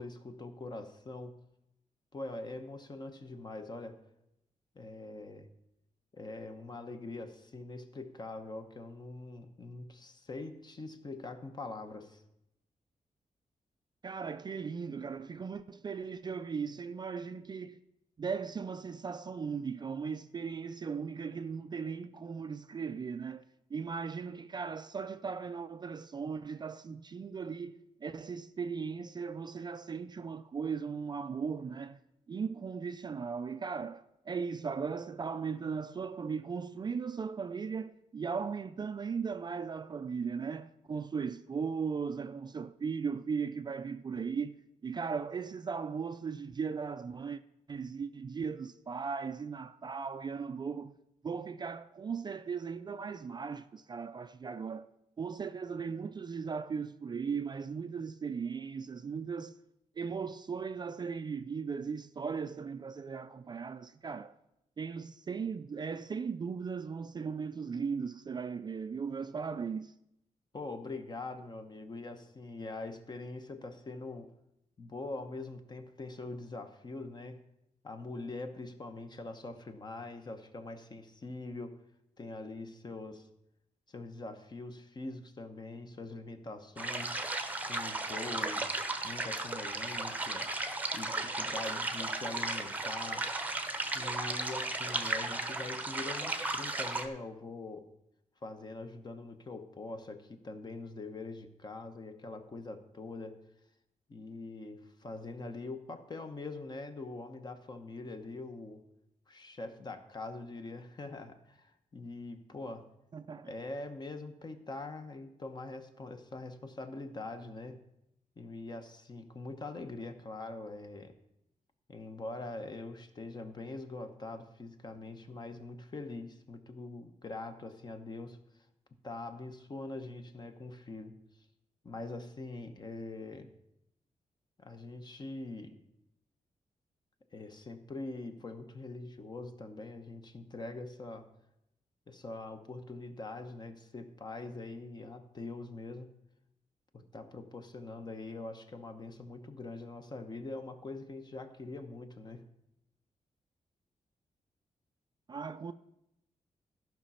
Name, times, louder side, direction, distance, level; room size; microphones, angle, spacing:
voice 1, 0.0-1.4 2.1-4.0 4.7-5.5 6.1-12.2 70.5-74.3 74.8-77.4 77.8-81.8 82.2-83.3 83.9-88.7 89.0-90.5 90.9-93.3 93.9-97.9 98.4-103.4 104.1-108.8 109.3-112.9 113.4-117.8 118.4-121.2 121.9-128.7 129.0-131.1 131.8-133.5 134.6-135.8 137.3-141.3 142.1-146.1 146.9-152.4, left 2 dB, 30° left, 1.0 m, -43 dB
voice 2, 14.0-17.8 18.2-23.4 23.7-32.0 32.3-44.6 44.8-47.4 47.7-50.9 51.2-54.9 55.2-59.5 60.0-64.3 64.8-69.9 113.1-113.5 155.3-155.7, right 5 dB, 35° right, 0.4 m, -37 dB
sound 1, 86.8-97.1, right 2 dB, 10° right, 0.8 m, -35 dB
13.5 x 5.9 x 5.6 m
wide cardioid pair, 130°, 13 cm